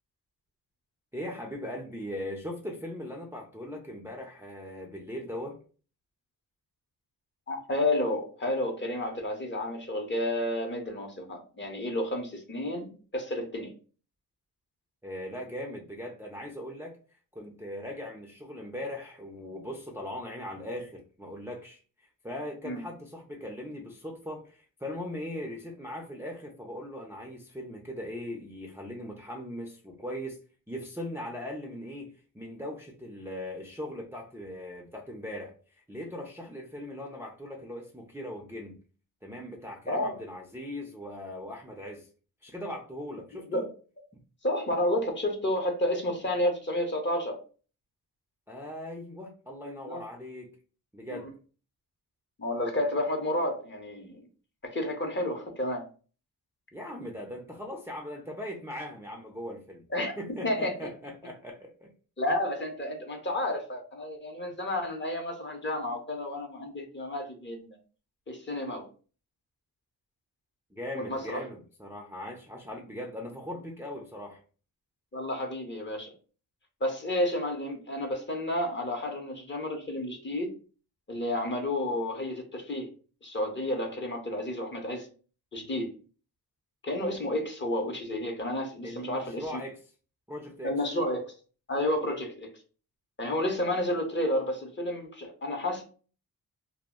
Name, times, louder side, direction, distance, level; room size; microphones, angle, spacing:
voice 1, 1.1-5.6 15.0-17.0 17.3-21.8 22.2-30.4 30.7-35.6 35.9-38.8 39.2-42.1 42.4-43.7 48.5-50.5 50.9-51.3 56.7-59.8 60.2-61.9 70.7-74.4 88.8-89.8 90.3-90.8, left 1 dB, 5° right, 0.5 m, -39 dB
voice 2, 7.5-13.7 22.6-22.8 39.9-40.2 43.5-43.7 44.4-47.4 49.9-50.0 51.1-51.3 52.4-54.2 54.6-55.9 59.9-60.1 60.4-60.9 62.2-67.8 68.3-68.8 70.9-71.4 75.1-76.1 76.8-80.5 81.1-82.9 83.2-85.1 85.5-85.9 86.8-89.6 90.6-91.3 91.7-92.5 93.2-95.8, left 1 dB, 30° left, 0.7 m, -31 dB
2.2 x 2.0 x 3.5 m
cardioid pair, 80°, 39 cm